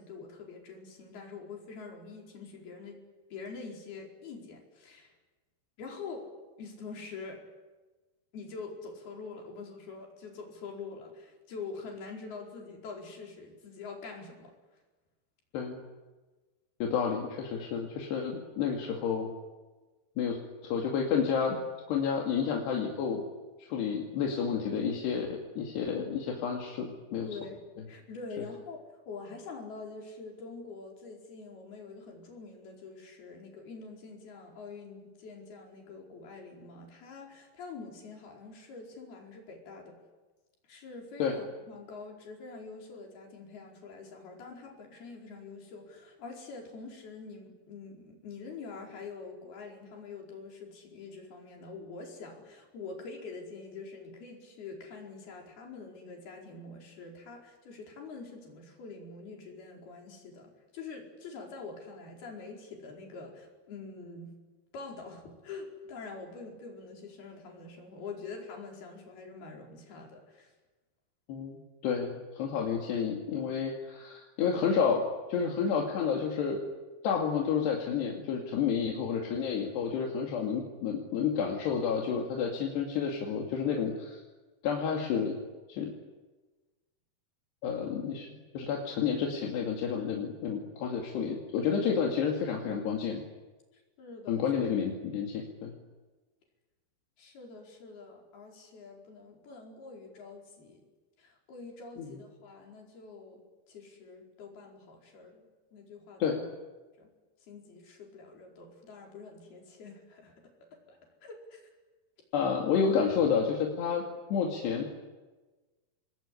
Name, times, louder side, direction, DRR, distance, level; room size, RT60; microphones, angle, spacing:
voice 1, 0.0-3.0 3.3-5.1 5.8-6.3 6.6-7.4 8.3-14.5 27.2-27.6 27.9-40.0 40.7-64.3 64.7-70.5 93.7-94.4 97.2-100.8 101.2-103.4 103.7-105.4 105.7-106.5 107.0-107.1 107.4-110.3 110.6-111.6, left 4 dB, 70° left, 0 dB, 6.6 m, -45 dB
voice 2, 16.8-19.3 20.2-20.4 20.6-21.6 21.9-23.2 23.7-27.3 41.2-41.4 71.3-76.6 77.0-84.2 84.6-85.3 85.7-85.9 87.6-88.3 88.5-93.2 94.3-95.7 102.0-102.1 106.2-106.4 112.3-114.0 114.3-114.9, left 6 dB, 85° left, 0 dB, 4.5 m, -30 dB
27.5 x 20.5 x 9.9 m, 1.2 s
omnidirectional pair, 4.7 m